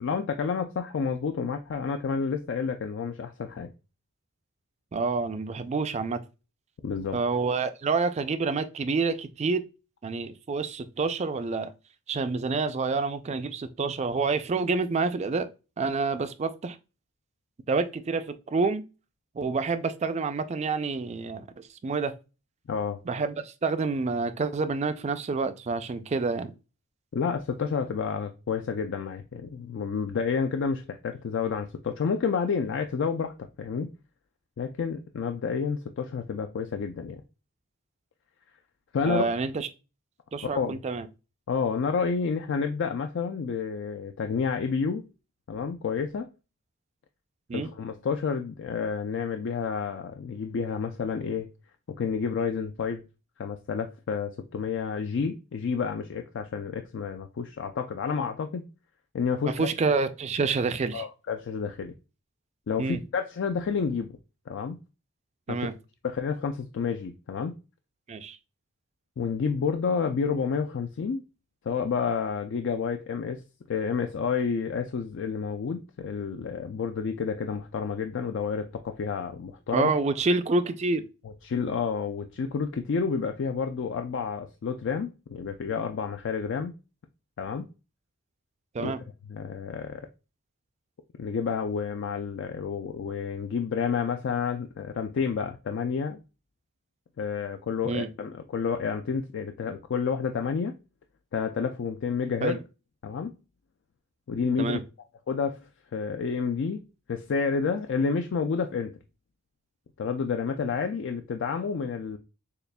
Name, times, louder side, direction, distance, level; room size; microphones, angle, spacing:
voice 1, 0.0-3.7 6.8-7.2 22.7-23.0 27.1-33.9 34.6-37.2 38.9-39.3 40.5-40.8 41.5-45.0 45.5-46.3 47.5-51.5 52.0-53.0 53.4-58.6 59.1-59.7 60.9-61.9 62.7-64.1 64.5-64.8 65.5-65.7 66.0-67.6 69.2-71.2 71.7-73.4 73.7-79.9 81.4-86.7 87.4-87.7 88.8-88.9 89.3-90.0 91.2-96.2 97.2-100.7 101.3-102.6 103.0-103.3 104.3-104.8 105.3-105.6 105.9-108.9 110.0-112.2, left 5 dB, 55° left, 0.4 m, -30 dB
voice 2, 4.9-6.2 7.1-9.6 10.0-11.7 12.1-15.5 15.8-16.8 17.7-18.8 19.3-22.1 23.1-26.5 39.0-39.7 40.3-41.1 47.5-47.7 59.6-61.0 62.8-63.0 65.5-65.7 68.1-68.4 79.7-81.0 88.7-89.0 97.8-98.1 102.4-102.6 104.6-104.8, right 4 dB, 30° right, 0.3 m, -28 dB
6.6 x 2.4 x 2.2 m
head